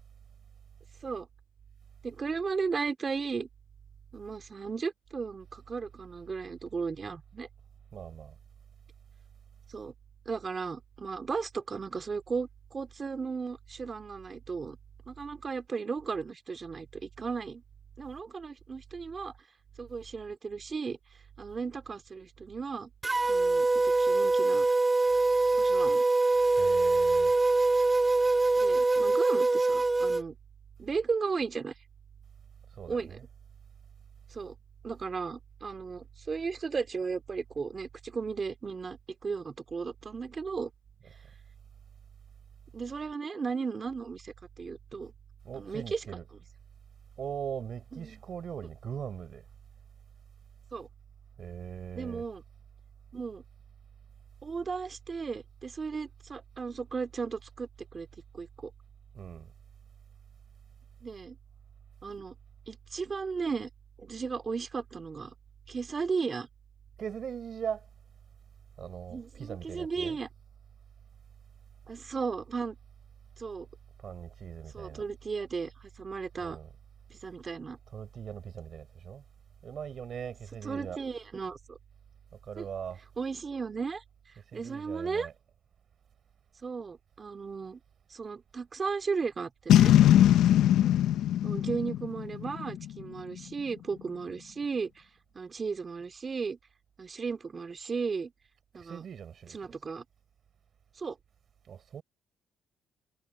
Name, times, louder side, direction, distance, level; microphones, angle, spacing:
voice 1, 2.0-3.5 4.1-7.5 9.7-9.9 10.3-14.8 15.1-17.6 18.0-19.3 19.8-21.0 21.4-22.9 23.3-24.7 25.5-26.0 28.6-30.4 30.8-31.7 32.9-33.2 34.3-34.5 34.8-40.7 42.7-45.1 45.6-46.0 47.9-48.2 50.7-50.9 52.0-52.4 53.1-53.4 54.4-58.1 58.3-58.7 61.0-61.4 62.0-62.3 62.7-63.7 64.0-65.3 65.7-66.5 69.1-70.3 71.9-72.8 73.4-73.7 74.7-75.7 76.0-76.6 77.1-77.8 80.6-81.8 82.6-82.7 83.2-84.0 84.5-85.3 86.6-87.8 88.1-89.9 91.4-95.0 95.4-96.6 97.0-98.3 98.7-99.0 99.5-100.1 101.0-101.2, right 5 dB, 40° right, 3.4 m, -35 dB
voice 2, 7.9-8.4 26.5-27.4 32.7-33.3 41.0-41.1 45.4-46.3 47.2-49.4 51.4-52.3 59.1-59.5 67.0-67.9 68.8-70.2 74.0-75.1 76.4-76.7 77.9-79.2 79.6-81.0 82.3-83.0 84.5-85.3 90.7-91.1 98.8-99.8 101.7-102.0, right 8 dB, 55° right, 4.2 m, -40 dB
sound 1, 23.0-30.2, right 2 dB, 20° right, 2.1 m, -24 dB
Boom, 89.7-93.0, left 12 dB, 85° left, 0.8 m, -21 dB
cardioid pair, 90°, 0 cm